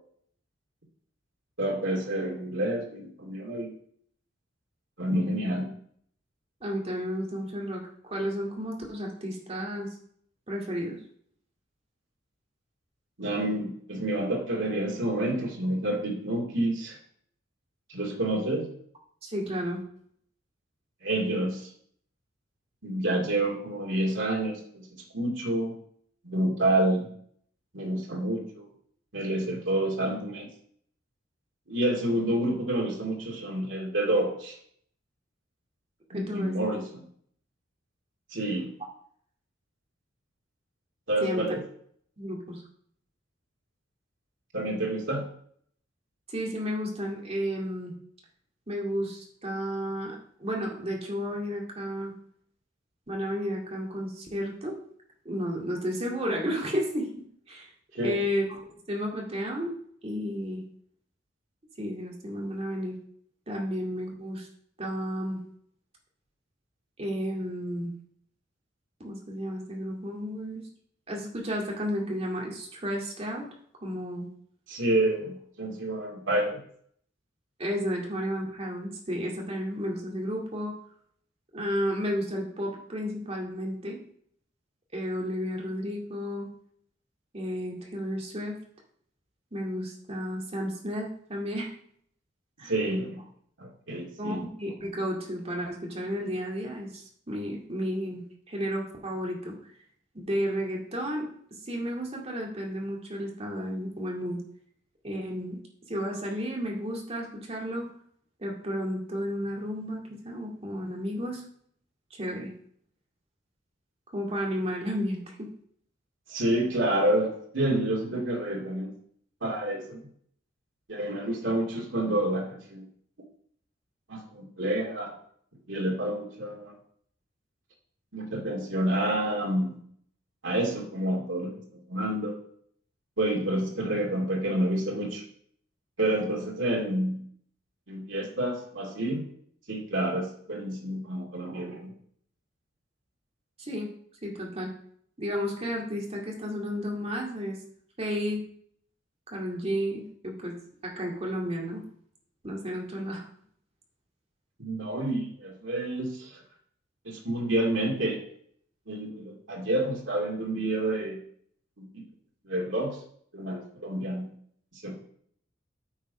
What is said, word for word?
Pero puede ser en inglés, en español, para mí genial. A mí también me gusta mucho el rock. ¿Cuáles son como tus artistas preferidos? Um, pues mi banda preferida en este momento son los Arctic Monkeys. ¿Sí los conoces? Sí, claro. Ellos. Ya llevo como diez años que los escucho. Brutal, me gusta mucho. Me les sé todos los álbumes. Y el segundo grupo que me gusta mucho son el The Doors, ¿Qué de te Jim parece? Morrison. Sí, ¿sabes cuál Siempre es? grupos. ¿También te gusta? Sí, sí me gustan. Em, me gusta, bueno, de hecho va a venir acá, van a venir acá a un concierto. No, no estoy segura, creo que sí. ¿Qué? Eh, System of a Down y sí, si no estoy mal, van a venir. También me gusta, em, ¿cómo es que se llama este grupo? ¿Has escuchado esta canción que se llama Stressed Out? Como Sí, twenty One Pilots. esa de veintiuno Pilots, sí, esa también me gusta ese grupo. Ah, me gusta el pop principalmente. eh, Olivia Rodrigo, eh, Taylor Swift, me gusta Sam Smith también. Sí, ok, Como sí. mi, mi go-to para escuchar en el día a día es mi, mi género favorito. De reggaetón, sí me gusta, pero depende mucho del estado de ánimo, como el mood. Em, si voy a salir, me gusta escucharlo de pronto en una rumba, quizá, o con amigos, chévere, como para animar el ambiente. Sí, claro. Bien, yo siento que el reggaetón es para eso. Y a mí me gusta mucho es cuando la canción es más compleja y le paro mucha, mucha atención a, a eso, como a todo lo que está sonando. Pues, y por eso es que el reggaetón puede que no me guste mucho. Pero entonces en, en fiestas o así, sí, claro, es buenísimo para todo el ambiente. Sí, sí, total. Digamos que el artista que está sonando más es Feid, Karol G, y pues acá en Colombia, ¿no? No sé, en otro lado. No, y eso es, es mundialmente. El- el- ayer me estaba viendo un video de un tipo de vlogs, de un man es colombiano, y se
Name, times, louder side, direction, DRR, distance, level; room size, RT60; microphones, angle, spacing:
voice 1, 1.6-3.7 5.0-5.7 13.2-17.0 17.9-18.7 21.0-21.7 22.8-24.9 25.1-25.7 26.2-27.1 27.7-28.7 29.1-30.5 31.7-34.6 36.1-37.0 38.3-38.7 41.1-41.6 44.5-45.2 57.9-58.1 74.7-76.6 92.6-93.2 93.6-94.4 116.3-118.9 119.4-120.1 120.9-122.9 124.1-125.1 125.7-126.7 128.1-129.8 130.4-132.4 133.2-135.2 136.0-137.2 137.9-139.2 139.7-141.9 154.6-156.4 157.0-158.2 158.9-161.2 161.8-162.0 162.4-163.0 163.3-164.3 164.7-164.9, right 1 dB, 75° right, -2 dB, 2.3 m, -29 dB
voice 2, 6.6-10.0 10.5-11.0 19.2-19.8 36.1-36.6 41.2-41.4 42.2-42.6 46.3-47.9 48.7-52.1 53.1-54.8 55.3-57.1 57.5-57.7 58.0-59.7 60.0-60.6 61.8-63.0 63.5-64.5 64.8-65.4 67.0-67.9 69.0-70.6 71.1-73.5 73.8-74.3 77.6-80.7 81.5-84.0 84.9-86.5 87.3-88.5 89.5-91.7 92.6-92.7 94.2-99.5 100.1-101.3 101.7-104.4 105.0-105.6 105.9-107.9 108.4-111.4 112.1-112.5 114.1-115.5 143.6-143.9 144.2-144.7 145.2-147.6 148.0-148.4 149.3-150.5 150.8-151.8 152.4-153.3, equal, 30° right, -1 dB, 2.1 m, -32 dB
8.8 x 5.5 x 5.2 m, 0.63 s
head